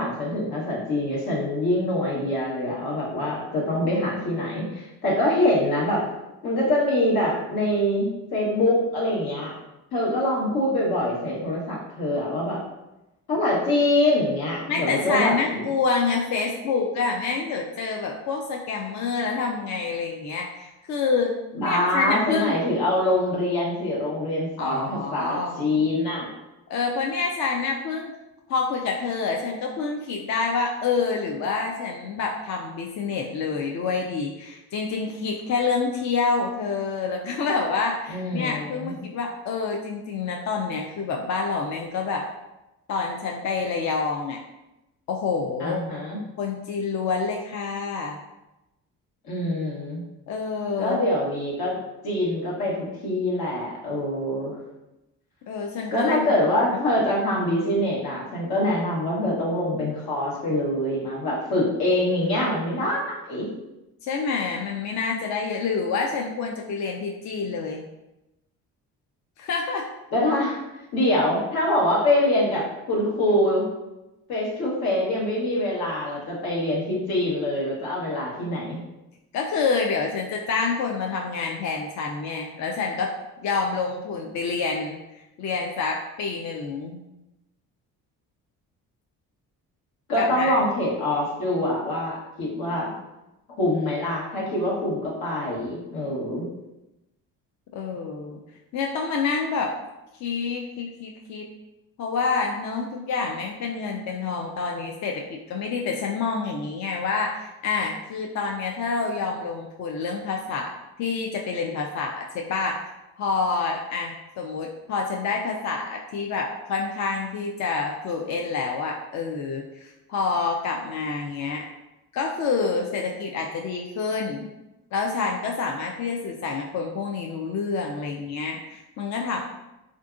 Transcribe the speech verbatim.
ฉันถึงภาษาจีนเนี่ยฉันยิ่ง no idea เลยอะว่าแบบว่าจะต้องไปหาที่ไหนแต่ก็เห็นนะแบบมันก็จะมีแบบใน เฟซบุ๊ก อะไรอย่างเงี้ยเธอก็ลองพูดบ่อยๆใส่โทรศัพท์เธออะว่าแบบภาษาจีนอย่างเงี้ยเดี๋ยวไม่แต่ทมันก็แบบรายแม่งกลัวไงเฟซบุ๊กอะแม่งเดี๋ยวเจอแบบพวกสแกมเมอร์แล้วทำไงอะไรอย่างเงี้ยคือบ้าเนี่ยฉันน่ะเพิ่ง ฉันหมายถึงเอาโรงเรียนสิโรงเรียนสอ๋ออนภาษาจีนน่ะเออเพราะเนี่ยฉันนะเพิ่งพอคุยกับเธออะฉันก็เพิ่งคิดได้ว่าเออหรือว่าฉันแบบทำบิสเนสเลยด้วยดีจริงๆคิดแค่เรื่องเที่ยวเธอแล้วก็แบบว่าอืเนี่ยเพิ่งมามคิดว่าเออจริงๆนะตอนเนี้ยคือแบบบ้านเราแม่งก็แบบตอนฉันไประยองอ่ะโอ้โหอ่าฮะคนจีนล้วนเลยค่ะอืมเก็ออเดี๋ยวนี้ก็จีนก็ไปทุกที่แหละเออ เออฉันก็เลยก็ถ้าเกิดว่าเธอจะทำบิสเนสอ่ะฉันก็แนะนำว่าเธอต้องลงเป็นคอร์สไปเลยมาแบบฝึกเองอย่างเงี้ยมันไม่ได้ใช่ไหมมันไม่น่าจะได้เยอะหรือว่าฉันควรจะไปเรียนที่จีนเลย ก็ถ้าเดี๋ยวถ้าบอกว่าไปเรียนกับคุณครู เฟซ ทู เฟซ ยังไม่มีเวลาเราจะไปเรียนที่จีนเลยเราจะเอาเวลาที่ไหนก็คือเดี๋ยวฉันจะจ้างคนมาทำงานแทนฉันเนี่ยแล้วฉันก็ยอมลงทุนไปเรียนเรียนสักปีหนึ่งก็กับนะต้องลองเทรดออฟดูอะว่าคิดว่าคุ้มไหมล่ะถ้าคิดว่าคุ้มก็ไปเออเออเนี่ยต้องมานั่งแบบคิดคิดคิดคิดเพราะว่าเนาะทุกอย่างแม่งเป็นเงินเป็นทองตอนนี้เศรษฐกิจก็ไม่ดีแต่ฉันมองอย่างนี้ไงว่าอ่ะคือตอนเนี้ยถ้าเรายอมลงทุนเรื่องภาษาที่จะไปเรียนภาษาใช่ปะพออ่ะสมมุติพอฉันได้ภาษาที่แบบค่อนข้างที่จะ fluent แล้วอะเออพอกลับมาเงี้ยก็คือเศรษฐกิจอาจจะดีขึ้น แล้วฉันก็สามารถที่จะสื่อสารกับคนพวกนี้รู้เรื่องอะไรเงี้ยมันก็ทำ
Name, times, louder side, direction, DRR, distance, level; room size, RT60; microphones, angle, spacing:
voice 1, 0.0-6.1 6.4-9.5 9.9-12.6 13.3-15.6 21.5-26.3 38.1-38.9 45.6-46.2 49.2-50.0 50.8-51.8 52.0-54.5 55.9-63.5 70.1-70.6 70.9-73.7 74.3-78.8 90.1-92.9 93.6-96.5, left 1 dB, 80° left, -4 dB, 1.1 m, -24 dB
voice 2, 14.7-21.3 21.6-22.6 24.6-25.6 26.7-28.1 28.5-42.2 42.9-44.4 45.1-45.8 46.4-48.2 50.3-51.0 55.5-56.3 64.0-67.8 69.4-69.8 79.3-83.1 83.4-87.0 90.2-90.6 97.7-98.4 98.7-99.7 100.2-101.5 102.0-110.7 111.0-112.8 113.2-121.7 122.1-124.5 124.9-129.4, left 4 dB, 55° left, 1 dB, 0.4 m, -27 dB
3.4 x 2.5 x 2.4 m, 0.96 s
supercardioid pair, 75°, 35 cm